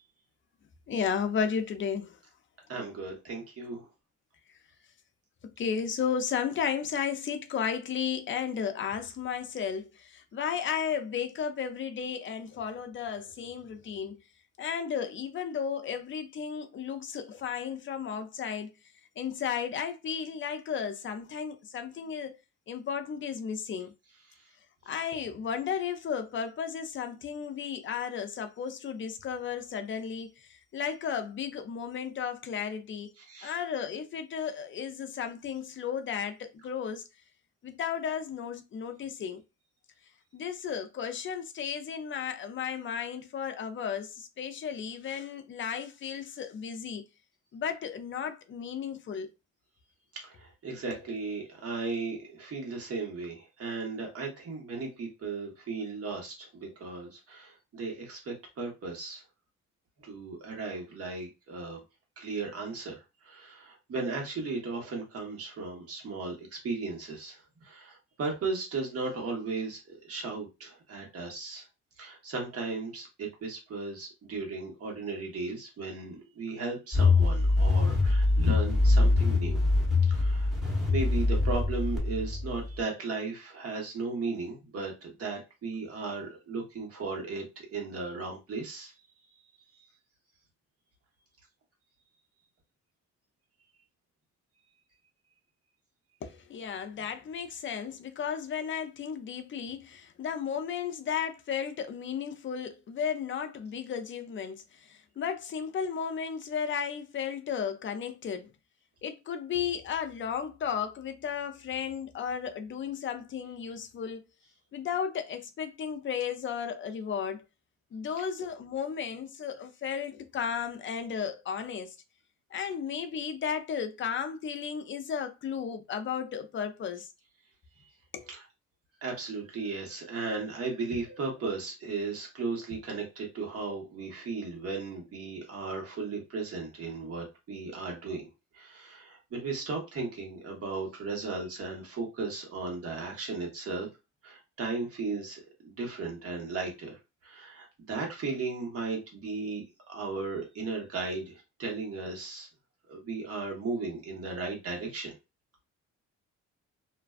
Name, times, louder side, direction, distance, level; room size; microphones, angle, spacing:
voice 1, 0.9-2.2 5.6-14.2 14.6-18.7 19.2-22.4 22.7-23.9 24.9-33.1 33.4-37.0 37.6-39.4 40.3-47.0 47.5-49.3 50.9-51.0 96.2-108.5 109.0-114.2 114.7-117.4 117.9-122.0 122.5-127.1 128.1-128.3, left 7 dB, 40° left, 0.5 m, -34 dB
voice 2, 2.7-3.9 33.2-33.5 50.1-59.2 60.0-61.8 62.2-71.6 72.0-79.6 80.1-80.5 80.9-87.4 87.7-88.9 127.8-127.9 128.3-128.4 129.0-138.3 138.5-143.9 144.2-152.5 152.9-155.1, right 3 dB, 50° right, 1.2 m, -36 dB
sound 1, 76.9-82.8, left 3 dB, ahead, 1.0 m, -24 dB
2.5 x 2.2 x 2.4 m
cardioid pair, 90°, 30 cm